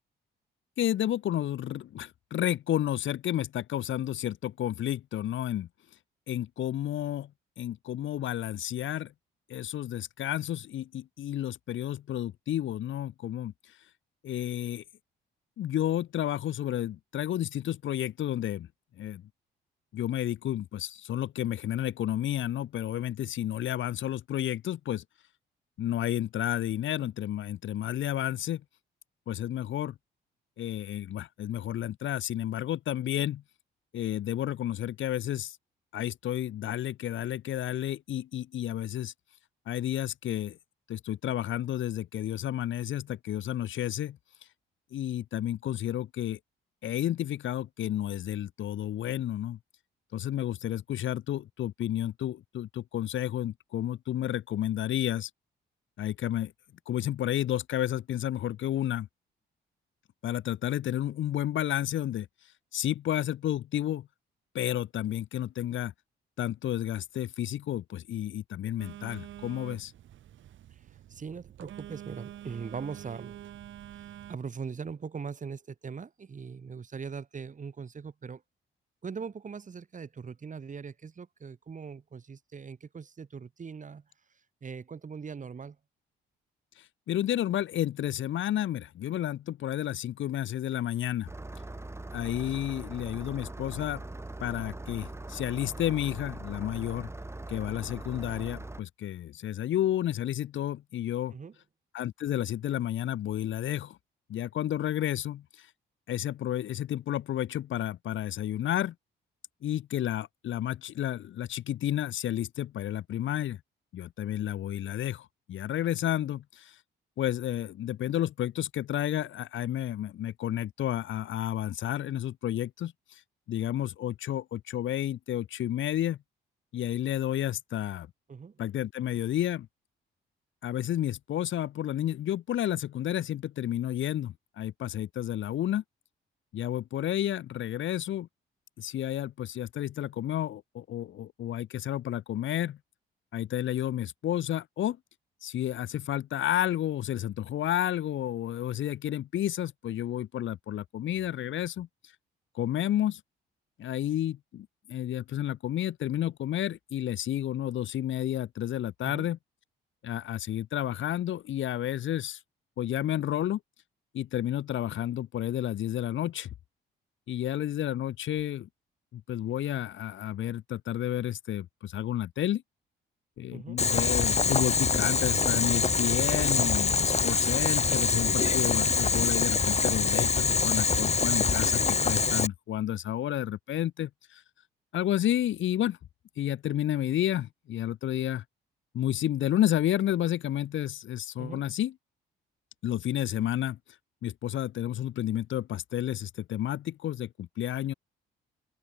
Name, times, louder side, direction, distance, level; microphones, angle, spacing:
voice 1, 0.8-5.7 6.3-7.3 7.6-9.1 9.5-13.5 14.2-14.8 15.6-18.7 19.0-19.2 19.9-25.0 25.8-28.6 29.3-30.0 30.6-33.4 33.9-35.6 35.9-39.1 39.7-40.6 40.9-44.2 44.9-46.4 46.8-49.6 50.1-55.3 56.0-56.5 56.9-59.1 60.2-62.3 62.7-64.1 64.5-65.9 66.4-69.9 87.1-91.3 92.1-94.0 94.4-97.1 97.5-101.3 101.9-104.0 104.3-105.7 106.1-108.9 109.6-113.6 113.9-116.8 117.2-123.2 123.5-126.2 126.7-128.1 128.6-129.7 130.6-135.8 136.5-138.3 138.8-142.8 143.3-145.0 145.4-151.9 152.5-153.2 153.8-159.4 160.0-162.4 162.8-163.6 164.1-166.5 167.3-168.7 169.1-172.6 173.4-184.4 184.9-186.0 186.4-188.4 188.9-191.9 192.8-193.8 194.2-197.9, left 12 dB, 75° left, 3.9 m, -31 dB
Telephone, 68.8-74.3, right 11 dB, 75° right, 7.0 m, -46 dB
voice 2, 71.1-73.4 74.3-78.4 79.0-84.0 84.6-85.8 101.3-101.5 128.3-128.6 159.0-159.3 173.5-173.8 191.4-191.7, right 6 dB, 40° right, 5.1 m, -40 dB
Engine starting, 91.3-98.8, right 2 dB, 15° right, 3.0 m, -41 dB
Boiling, 173.8-182.5, left 5 dB, 35° left, 2.3 m, -25 dB
cardioid pair, 90°, 20 cm